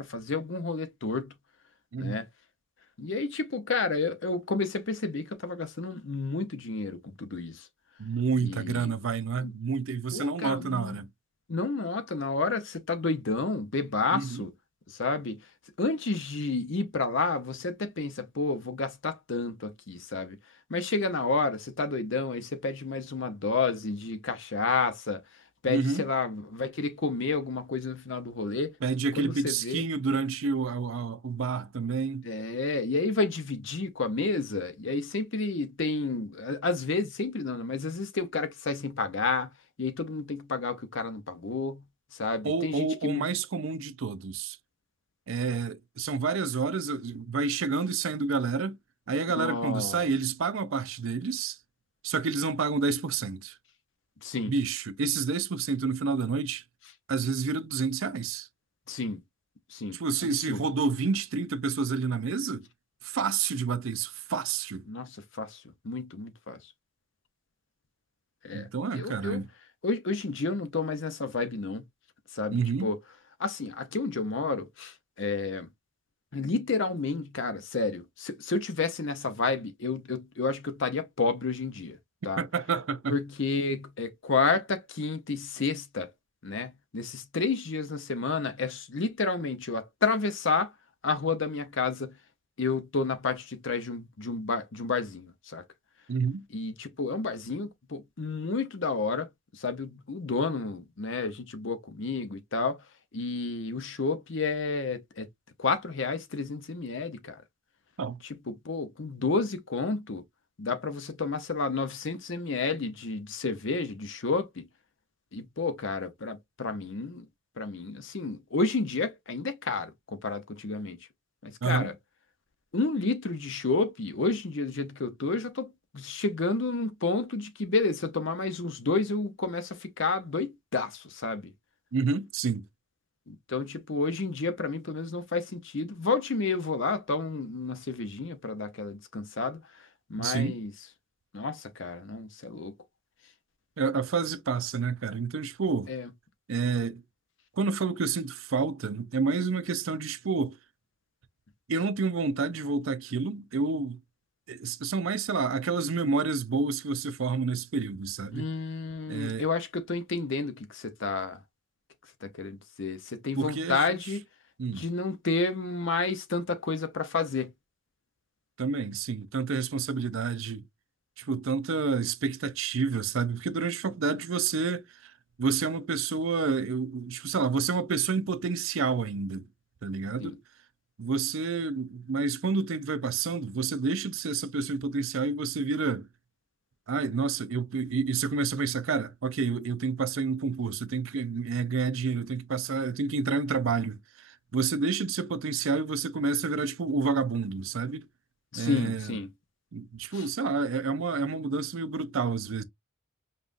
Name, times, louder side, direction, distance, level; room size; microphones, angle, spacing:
voice 1, 0.0-1.3 2.0-2.3 3.0-7.7 8.4-8.9 9.4-9.5 10.1-11.0 11.5-14.5 14.9-15.4 15.8-20.4 20.7-25.2 25.6-28.8 29.2-29.8 32.2-39.5 39.8-41.8 42.1-43.3 49.3-50.1 54.2-54.5 58.9-59.2 59.7-60.6 64.9-66.7 68.4-68.7 68.9-69.4 69.8-71.8 72.3-73.0 73.4-75.7 76.3-82.0 82.2-82.4 83.1-86.1 86.4-90.7 91.0-92.2 92.6-95.6 96.5-102.8 103.1-105.3 105.6-107.4 108.2-110.2 110.6-114.6 115.3-117.3 117.6-121.0 121.4-121.9 122.7-131.5 133.3-140.7 141.3-142.7 145.9-146.1 158.3-161.4 162.2-164.2 164.7-167.5 180.2-180.3 198.5-199.3 200.1-200.3, left 3 dB, 65° left, 0.7 m, -30 dB
voice 2, 1.9-2.2 8.0-11.1 14.1-14.5 25.7-26.0 28.8-32.3 42.4-44.6 45.3-48.8 49.1-51.6 52.0-53.5 54.5-56.6 57.1-58.5 59.9-62.7 63.0-64.8 68.5-69.4 72.5-72.9 82.4-83.2 96.1-96.4 108.0-108.2 121.6-121.9 131.9-132.6 140.2-140.5 143.8-145.9 146.5-147.0 147.6-150.6 151.7-154.0 154.5-158.5 159.1-159.4 163.4-164.0 164.6-164.8 168.6-170.6 171.2-175.1 175.4-179.5 179.8-180.4 181.0-186.1 186.9-198.1 198.6-199.2 199.7-202.6, right 5 dB, 75° right, 0.5 m, -29 dB
5.4 x 2.4 x 2.5 m
head